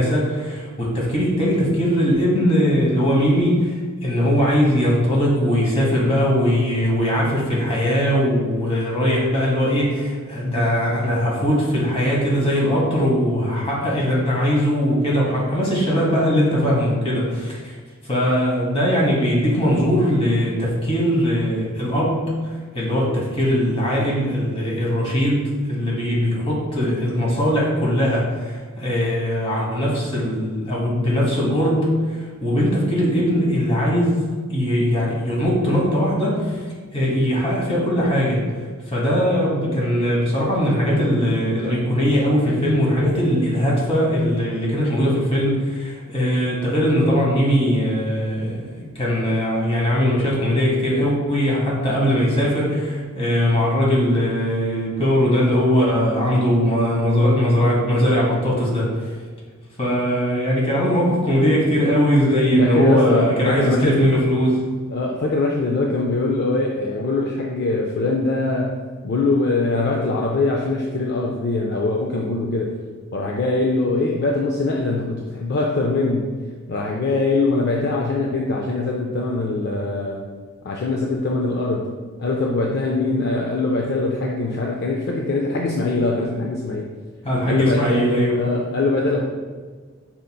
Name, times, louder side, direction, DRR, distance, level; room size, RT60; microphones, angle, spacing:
voice 1, 0.0-3.7 4.0-17.8 18.0-36.6 36.9-38.5 38.9-58.9 59.8-64.7 87.2-88.5, equal, 25° left, -4 dB, 1.2 m, -20 dB
voice 2, 62.6-64.0 64.9-68.8 69.0-72.8 73.1-76.3 76.7-80.3 80.6-81.9 82.2-86.9 87.4-88.0 88.4-89.2, left 3 dB, 50° left, 0 dB, 0.4 m, -22 dB
5.2 x 4.3 x 2.3 m, 1.5 s
head